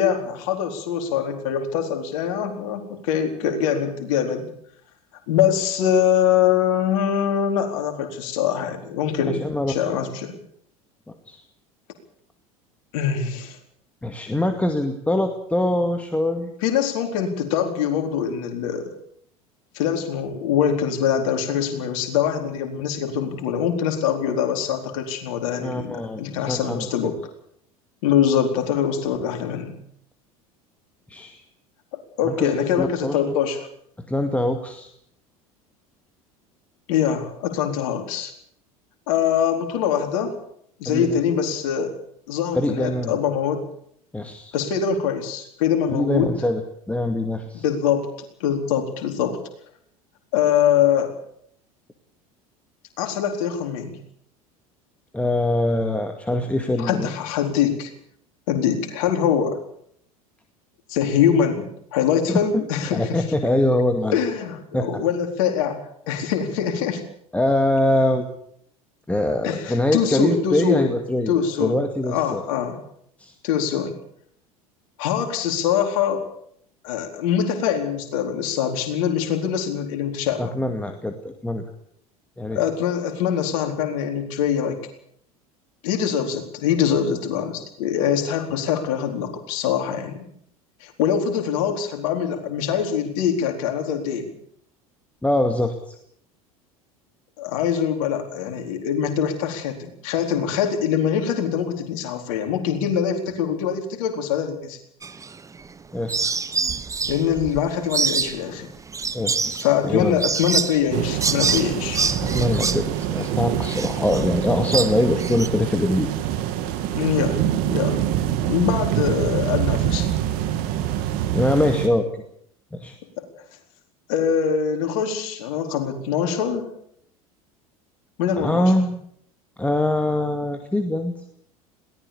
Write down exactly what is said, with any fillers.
حضر السوبرسونيك فيحتسب يعني اوكي جامد جامد بس آه... لا ما اعتقدش الصراحه يعني ممكن ماشي ما مش ماشي المركز ال تلتاشر في ناس ممكن تتارجيو برضه ان ال... في ناس اسمه ويلكنز بقى مش فاكر اسمه ايه بس ده واحد من الناس اللي جابتهم بطوله ممكن ناس تارجيو ده بس ما اعتقدش ان هو ده يعني آه اللي كان احسن من وستبروك بالظبط اعتقد وستبروك احلى منه اوكي احنا كده مركز ال تلتاشر اتلانتا هوكس يا اتلانتا هوكس آه بطوله واحده زي التانيين بس ظهر في اربع مرات يس بس في دايما كويس في دايما موجود دايما ثابت دايما بينافس بالضبط بالضبط بالضبط آه... احسن لك تاريخهم مين؟ آه... مش عارف ايه فيلم حد حديك حديك هل هو ذا هيومن هايلايت فيلم؟ ايوه هو المعلم ولا الثائع؟ آه... في نهاية كارير تري هيبقى تري دلوقتي بس اه اه تو سون هوكس الصراحة متفائل بالمستقبل الصراحة مش من مش من ضمن الناس اللي متشائمة اتمنى كده اتمنى يعني اتمنى اتمنى صراحة كان يعني تري لايك he deserves it he deserves it to be honest يستحق يستحق ياخذ اللقب الصراحة يعني ولو فضل في الهوكس هيبقى عامل مش عايزه يديه كأنذر دي اه بالظبط عايزه يبقى لا يعني انت محتاج خاتم خاتم خاتم لما يجيب خاتم انت ممكن تتنسي حرفيا ممكن جبنا ده يفتكرك وتجيب ده يفتكرك بس بعدها تتنسي يس لان اللي معاه خاتم اللي يعيش في الاخر يس فاتمنى اتمنى تري يعيش اتمنى تري يعيش اتمنى كده نعم الصراحه يعني اقصر لعيبه في كل التاريخ الجديد يا يا بعد النفس لا ماشي اوكي ماشي أه نخش على رقم اتناشر من اه اه كليفلاند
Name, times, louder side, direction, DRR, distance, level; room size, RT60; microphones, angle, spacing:
voice 1, 0.0-4.5 5.3-9.4 9.7-10.3 12.9-13.6 16.6-18.9 19.7-27.2 28.0-29.8 32.2-33.6 36.9-38.3 39.1-40.4 40.8-41.9 42.3-43.6 44.5-46.3 47.6-48.1 48.4-49.4 50.3-51.1 53.0-54.0 56.8-57.9 58.5-59.6 60.9-63.2 64.1-65.8 66.1-67.0 69.4-70.9 71.3-71.8 72.1-72.8 73.4-73.9 75.0-76.2 76.8-80.5 82.5-84.8 85.8-90.2 90.8-94.3 97.4-104.8 107.1-108.7 109.6-112.0 116.9-118.0 118.5-120.1 123.2-123.3 124.1-126.7 128.2-128.7, left 8 dB, 60° left, 4 dB, 4.2 m, -23 dB
voice 2, 9.3-10.0 11.3-11.4 14.0-16.5 25.6-27.1 31.1-31.4 32.3-33.4 34.1-34.9 40.9-41.2 42.5-43.2 44.1-44.5 45.9-46.6 46.9-47.6 55.1-57.1 62.3-62.6 62.9-64.2 64.7-64.9 67.3-68.3 69.1-72.4 73.2-73.3 80.4-81.6 82.4-82.6 95.2-96.0 105.9-106.5 109.1-110.2 112.2-116.2 121.3-122.1 122.7-123.0 128.4-129.0 129.6-131.1, left 1 dB, 5° left, 5 dB, 2.3 m, -23 dB
sound 1, 105.0-105.8 106.1-115.5, right 4 dB, 15° right, 1.3 m, -26 dB
sound 2, 110.9-121.9, right 11 dB, 55° right, 2.7 m, -25 dB
22.0 x 18.5 x 7.1 m, 0.68 s
figure-of-eight pair, 75°, 19 cm